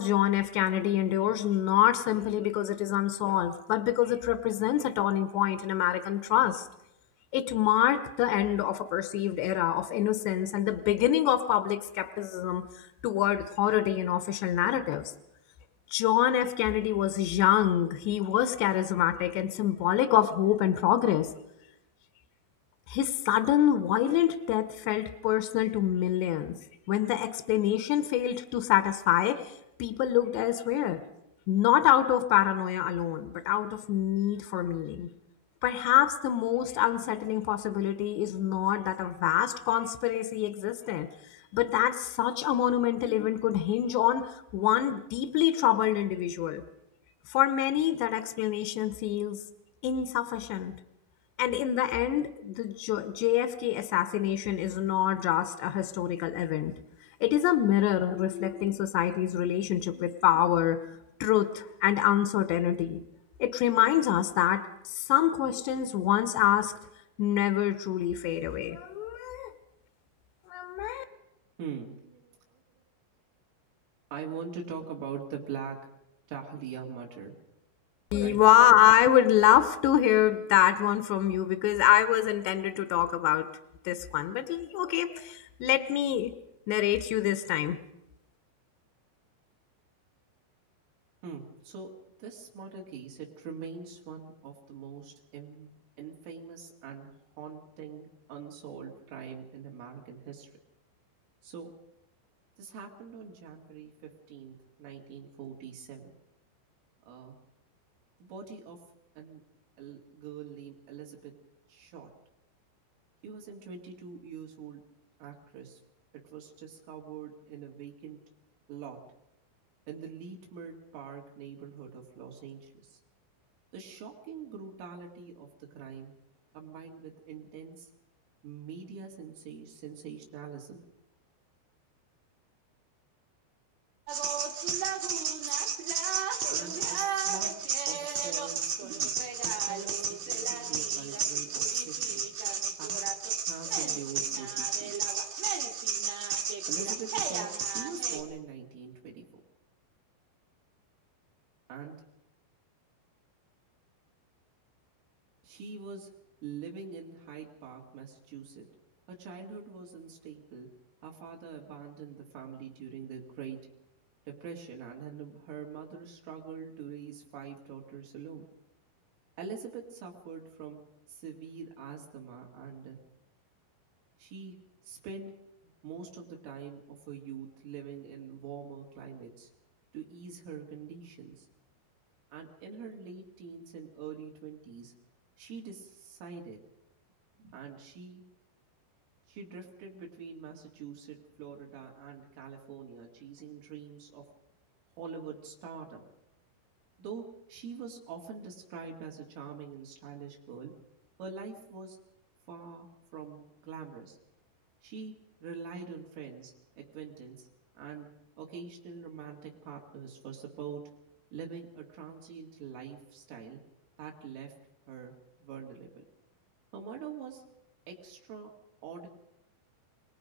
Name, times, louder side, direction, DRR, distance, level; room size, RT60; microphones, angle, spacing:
voice 1, 0.0-6.6 7.3-15.0 15.9-21.3 22.9-26.6 26.9-29.5 29.8-31.0 31.5-35.1 35.6-41.1 41.5-46.6 47.3-49.4 49.8-50.7 51.4-56.7 57.2-60.8 61.2-63.0 63.4-66.7 67.2-69.5 70.5-71.0 78.1-83.5 83.8-86.3 86.7-87.8, left 12 dB, 75° left, 11 dB, 2.8 m, -26 dB
voice 2, 71.6-72.6 74.1-75.8 76.3-77.3 78.2-78.7 91.2-91.9 92.2-100.5 101.4-101.7 102.6-106.2 107.1-107.4 108.2-108.8 109.2-109.4 109.8-111.3 111.7-112.1 113.2-114.8 115.2-115.8 116.2-118.2 118.7-119.0 119.9-123.0 123.7-126.1 126.5-127.9 128.4-130.8 136.5-137.6 137.9-139.1 139.4-142.3 142.8-143.0 143.4-145.2 146.7-149.2 151.7-152.0 155.4-156.1 156.4-158.6 159.1-160.7 161.0-163.6 164.3-168.5 169.4-170.8 171.1-173.0 174.2-174.5 174.8-175.3 175.8-179.5 179.9-181.5 182.3-184.9 185.4-186.6 187.4-188.2 189.3-194.2 195.0-196.0 197.0-200.7 201.2-202.0 202.5-202.9 203.1-204.2 204.8-205.1 205.4-207.5 207.7-208.1 208.4-210.8 211.3-213.6 214.0-214.5 214.9-215.1 215.4-216.0 216.7-217.4 217.9-218.5 218.8-219.1, right 6 dB, 75° right, -1 dB, 4.8 m, -44 dB
sound 1, 134.1-148.2, right 6 dB, 50° right, 2.0 m, -32 dB
27.5 x 19.0 x 5.3 m, 0.87 s
omnidirectional pair, 5.8 m